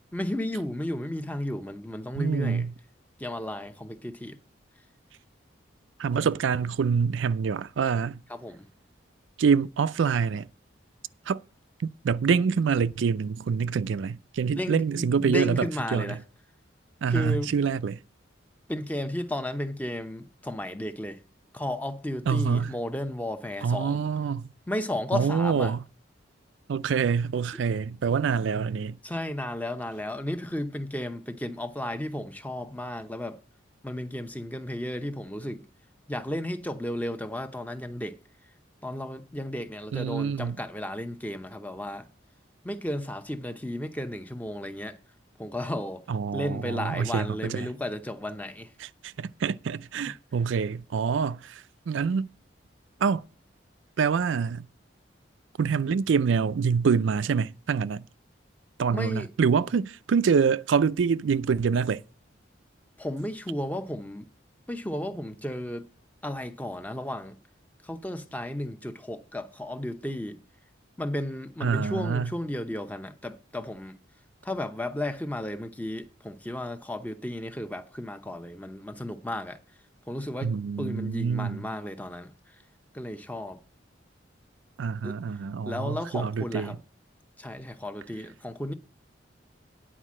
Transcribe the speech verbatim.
ไม่ไม่อยู่ไม่อยู่ไม่มีทางอยู่มันมันต้องอืเรื่อยมๆเกมออนไลน์ competitive ถามประสบการณ์คุณแฮมดีกว่าว่าครับผมเกมออฟไลน์เนี่ยถ้าแบบเด้งขึ้นมาเลยเกมหนึ่งคุณนึกถึงเกมอะไรเกมที่เด้งเล่นซิงเกิลเพลเยอร์แล้วแบบเด้งขึ้นสุดยอดอะมาเลยนะอ่าฮะคือชื่อแรกเลยเป็นเกมที่ตอนนั้นเป็นเกมสมัยเด็กเลย Call of อ๋อ Duty ฮะ Modern Warfare อ๋อสองไม่สองก็โอ้สามอ่ะโอเคโอเคแปลว่านานแล้วอันนี้ใช่นานแล้วนานแล้วอันนี้คือเป็นเกมเป็นเกมออฟไลน์ที่ผมชอบมากแล้วแบบมันเป็นเกมซิงเกิลเพลเยอร์ที่ผมรู้สึกอยากเล่นให้จบเร็วๆแต่ว่าตอนนั้นยังเด็กตอนเรายังเด็กเนี่ยเราอืจะโดนจำกัดมเวลาเล่นเกมนะครับแบบว่าไม่เกินสามสิบนาทีไม่เกินหนึ่งชั่วโมงอะไรเงี้ยผมก็โหอ๋อเล่นไปหลายโอเควันเลยผมเข้าใจ ไม่รู้กว่าจะจบวันไหน โอเคอ๋องั้นเอ้าแปลว่าคุณแฮมเล่นเกมแนวยิงปืนมาใช่ไหมตั้งแต่นั้นนะตอนไม่ นู้นนะหรือว่าเพิ่งเพิ่งเจอ Call of Duty ยิงปืนเกมแรกเลยผมไม่ชัวร์ว่าผมไม่ชัวร์ว่าผมเจออะไรก่อนนะระหว่าง Counter Strike หนึ่งจุดหกกับ Call of Duty มันเป็นมัอ่นเป็นช่วงาช่วงเดียวเดียวกันอะแต่แต่ผมถ้าแบบแว็บแรกขึ้นมาเลยเมื่อกี้ผมคิดว่า Call of Duty นี่คือแบบขึ้นมาก่อนเลยมันมันสนุกมากอะผมรู้สึกว่าอืปืนมันยิงมันมากมเลยตอนนั้นก็เลยชอบอ่าฮะอ่าฮะอ๋อแล้วแล้วขคือ อง Call of คุณ Duty ล่ะครับใช่ใช่ Call of Duty ของคุณนี่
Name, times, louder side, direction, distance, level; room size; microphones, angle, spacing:
voice 1, 0.1-2.7 3.2-4.4 6.2-6.3 8.3-8.7 14.5-16.2 17.1-17.6 18.7-21.2 21.5-24.0 24.7-25.7 27.5-27.6 29.0-33.4 33.8-35.6 36.1-38.2 38.8-42.1 42.6-45.0 45.4-46.0 46.3-48.7 50.0-50.1 58.9-59.3 63.0-64.3 64.7-65.9 66.2-67.4 67.8-70.4 71.0-74.0 74.4-79.6 80.1-82.3 82.9-83.6 85.0-85.2 85.7-86.8 87.4-88.7, left 1 dB, 10° left, 0.7 m, -33 dB
voice 2, 2.1-2.7 6.0-8.2 9.4-10.5 11.3-11.4 11.8-16.2 17.0-18.0 22.3-22.7 23.6-24.5 25.1-25.8 26.7-29.0 39.9-40.6 46.1-47.7 48.8-52.3 53.0-53.2 54.0-54.7 55.6-58.0 58.8-62.0 71.6-72.3 80.4-81.6 84.8-86.8, right 6 dB, 80° right, 0.4 m, -26 dB
9.9 x 5.0 x 7.4 m
head